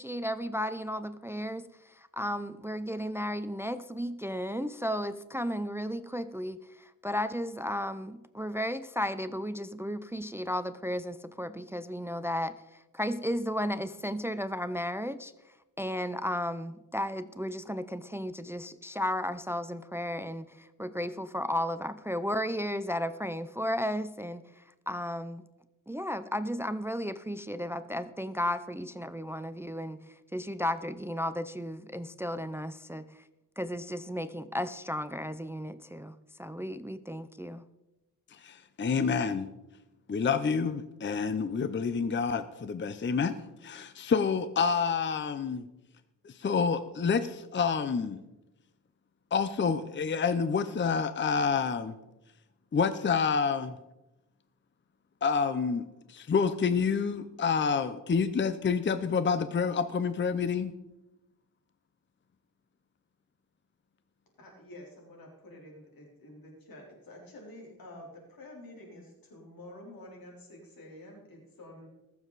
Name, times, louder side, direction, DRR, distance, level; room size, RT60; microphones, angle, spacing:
voice 1, 0.0-15.3 15.8-25.4 25.9-30.0 30.3-33.1 33.6-37.6, equal, 5° right, 13 dB, 0.5 m, -34 dB
voice 2, 38.4-39.5 40.1-45.7 46.2-48.2 49.3-51.9 52.7-53.7 55.2-60.7, left 5 dB, 35° left, 12 dB, 0.6 m, -28 dB
voice 3, 64.4-71.9, left 1 dB, 85° left, -1 dB, 3.9 m, -49 dB
20.5 x 7.2 x 4.0 m, 0.98 s
cardioid pair, 90°, 34 cm